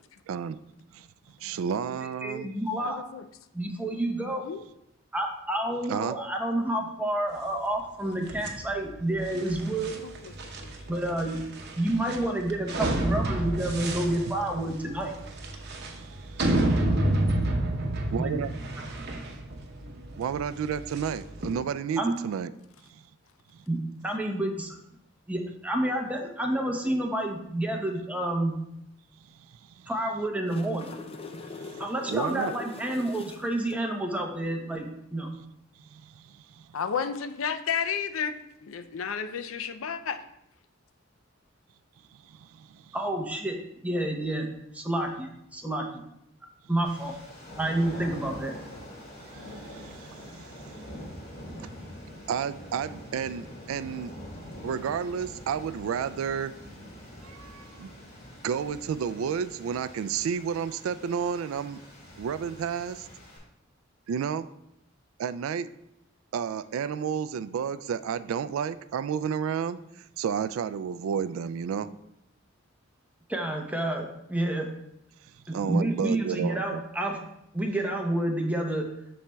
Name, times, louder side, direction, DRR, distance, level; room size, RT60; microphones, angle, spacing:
voice 1, 0.3-0.6 0.9-1.1 1.4-2.5 5.9-6.1 15.8-16.9 18.1-18.5 20.2-22.5 22.9-23.0 23.5-23.6 29.8-29.9 31.6-31.8 32.1-32.5 35.9-36.4 42.3-42.9 49.2-50.8 51.6-51.7 52.3-54.1 54.6-56.5 57.2-57.9 58.4-61.8 62.2-63.1 64.1-64.5 65.2-65.7 66.3-69.8 70.2-71.9 75.5-76.8, right 7 dB, 85° right, 15 dB, 0.3 m, -31 dB
voice 2, 2.2-3.0 3.5-4.4 5.1-10.0 10.9-11.4 11.8-15.1 18.2-18.4 22.0-22.1 23.7-23.8 24.0-24.8 25.3-28.6 29.9-30.9 31.8-35.3 42.9-43.6 43.8-44.5 44.7-46.0 46.7-47.1 47.6-48.5 73.3-74.7 75.5-77.2 77.5-78.9, right 1 dB, 5° right, 2 dB, 0.8 m, -29 dB
voice 3, 2.8-3.2 4.4-4.6 10.0-10.3 10.6-10.7 36.7-40.2, left 6 dB, 90° left, 10 dB, 0.5 m, -32 dB
sound 1, 8.3-21.5, right 1 dB, 55° right, 0.8 m, -30 dB
sound 2, 30.2-33.8 37.6-37.8, left 3 dB, 30° left, 0.4 m, -42 dB
sound 3, 46.8-63.4, equal, 50° left, 2.4 m, -45 dB
12.5 x 4.2 x 2.3 m, 0.81 s
head